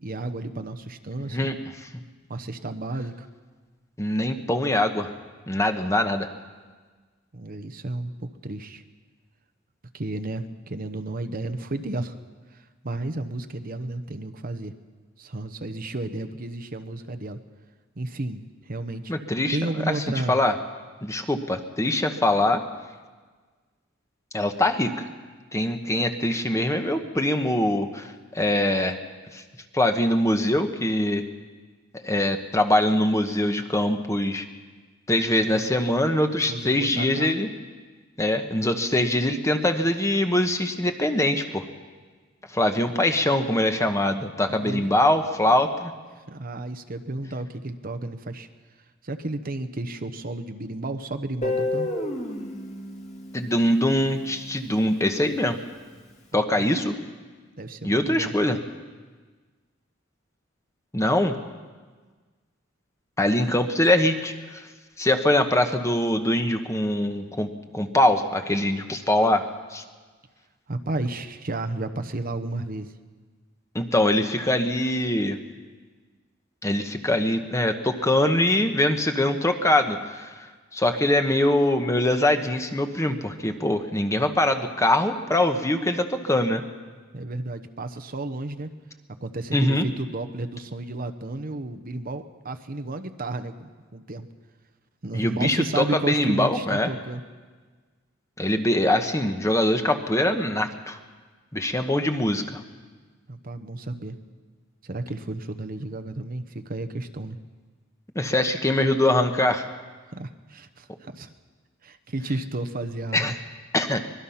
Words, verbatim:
e água ali para dar uma sustância, Hum, uma cesta básica. Nem pão e água. Nada, não dá nada. É, Isso é um pouco triste, porque, né, querendo ou não, a ideia não foi dela, mas a música é dela, né, não tem nem o que fazer. Só, só existiu a ideia porque existia a música dela. Enfim, realmente. Mas triste, Tem alguma assim, te outra. falar, desculpa, triste é falar, ela tá rica. Quem, quem é triste mesmo é meu primo é, Flavinho do museu, que é, trabalha no Museu de Campos três vezes na semana, nos outros três dias Aposentado. ele, é, nos outros três dias ele tenta a vida de musicista independente, pô. Flavinho Paixão, como ele é chamado. Toca berimbau, flauta. Ah, isso que eu ia perguntar, o que que ele toca, ele faz. Será que ele tem aquele show solo de berimbau? Só berimbau tocando? Tidum, dum, tidum. Esse aí mesmo. Toca isso Deve ser e muito outras bom. coisas. Não, ali em Campos ele é hit. Você já foi na Praça do, do Índio com, com, com pau? Aquele índio com pau lá? Rapaz, já, já passei lá algumas vezes. Então, ele fica ali. Ele fica ali é, tocando e vendo se ganha um trocado. Só que ele é meio, meio lesadinho esse meu primo, porque, pô, ninguém vai parar do carro pra ouvir o que ele tá tocando, né? É verdade, passa só ao longe, né? Acontece aquele efeito Uhum. Doppler do som dilatando e o berimbau afina igual a guitarra, né? Com, com o tempo. No- E o Mal se bicho sabe toca qual instrumento berimbau, está é. tocando. Ele, be- assim, jogador de capoeira nato. O bichinho é bom de música. Rapaz, bom saber. Será que ele foi no show da Lady Gaga também? Fica aí a questão, né? Mas você acha que quem me ajudou a arrancar? Quem te estou a fazer a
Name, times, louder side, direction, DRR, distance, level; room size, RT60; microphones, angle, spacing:
voice 1, 0.0-1.5 2.3-3.3 7.3-8.8 9.9-12.2 12.5-14.7 15.2-17.4 18.0-19.1 19.5-20.4 36.5-37.3 44.5-44.9 46.1-48.5 49.0-51.9 56.3-56.7 57.6-58.3 70.7-72.9 87.1-88.7 89.2-94.3 95.0-97.2 103.3-104.2 104.8-107.4 110.1-111.3 111.8-113.3, right 2 dB, 45° right, 9 dB, 1.0 m, -32 dB
voice 2, 4.0-5.1 5.5-6.3 19.1-19.6 19.9-20.5 21.0-22.6 24.3-25.1 25.5-29.0 29.3-29.4 29.7-31.2 32.0-34.4 35.1-37.5 38.2-41.7 42.5-45.9 53.3-55.6 56.3-57.0 57.8-58.6 60.9-61.4 63.2-64.6 65.0-67.5 67.7-69.4 69.7-69.8 73.7-75.4 76.6-80.3 80.7-86.6 89.5-89.9 95.1-96.9 98.4-101.0 101.5-102.6 108.1-109.7 113.1-113.3 113.7-114.0, left 1 dB, 15° left, 6 dB, 1.2 m, -23 dB
Guitar, 51.4-54.4, left 2 dB, 35° left, 2.2 m, -30 dB
24.5 x 20.5 x 5.8 m, 1.4 s
head